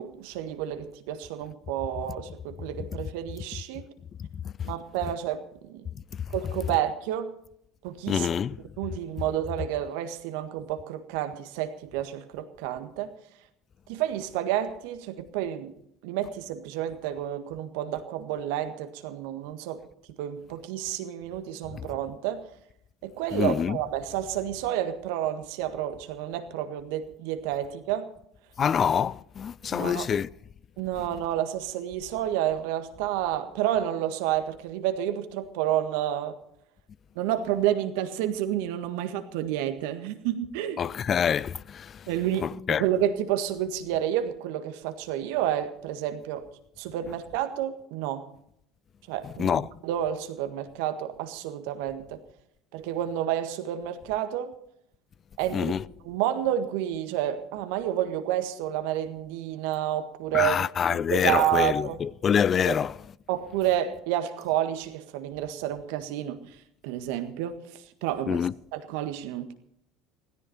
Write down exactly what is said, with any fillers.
scegli quelle che ti piacciono un po', cioè quelle che preferisci, ma appena c'è col coperchio, pochissimi Mhm. minuti in modo tale che restino anche un po' croccanti, se ti piace il croccante. Ti fai gli spaghetti, cioè che poi li metti semplicemente con, con un po' d'acqua bollente, cioè non, non so, tipo in pochissimi minuti sono pronte. E quello, poi Mhm. vabbè, salsa di soia che però non sia pro- cioè non è proprio de- dietetica. Ah no? Pensavo di No, sì. no, no, la salsa di soia in realtà, però non lo so, eh, perché ripeto, io purtroppo non, non ho problemi in tal senso, quindi non ho mai fatto diete. Ok, E ok. lui- quello che ti posso consigliare io, che quello che faccio io è, per esempio, supermercato, no. Cioè, non No. vado al supermercato assolutamente, perché quando vai al supermercato entri Mhm. in un mondo in cui, cioè, ah, ma io voglio questo, la merendina, oppure Ah, è il vero quello, gelato. quello è vero. Oppure gli alcolici che fanno ingrassare un casino, per esempio. Però vabbè, senza Mhm. alcolici non...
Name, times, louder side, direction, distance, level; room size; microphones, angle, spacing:
voice 1, 0.0-3.9 4.6-5.9 6.3-7.3 7.8-8.3 8.8-13.1 13.9-15.7 16.0-19.8 20.2-22.5 23.0-28.1 29.7-30.1 30.8-36.4 37.1-40.8 42.1-46.5 46.8-48.3 49.1-52.2 52.7-54.5 55.4-55.7 56.0-62.0 62.7-62.8 63.3-66.6 66.8-68.5 68.7-69.5, right 11 dB, 70° right, 1.7 m, -30 dB
voice 2, 8.1-8.6 21.7-21.9 23.3-23.8 28.6-30.3 40.8-42.1 42.4-42.8 49.4-49.7 55.5-55.8 60.3-63.0 68.3-68.5, left 8 dB, 40° left, 0.5 m, -26 dB
17.0 x 16.0 x 4.4 m
hypercardioid pair, 70°, 0 cm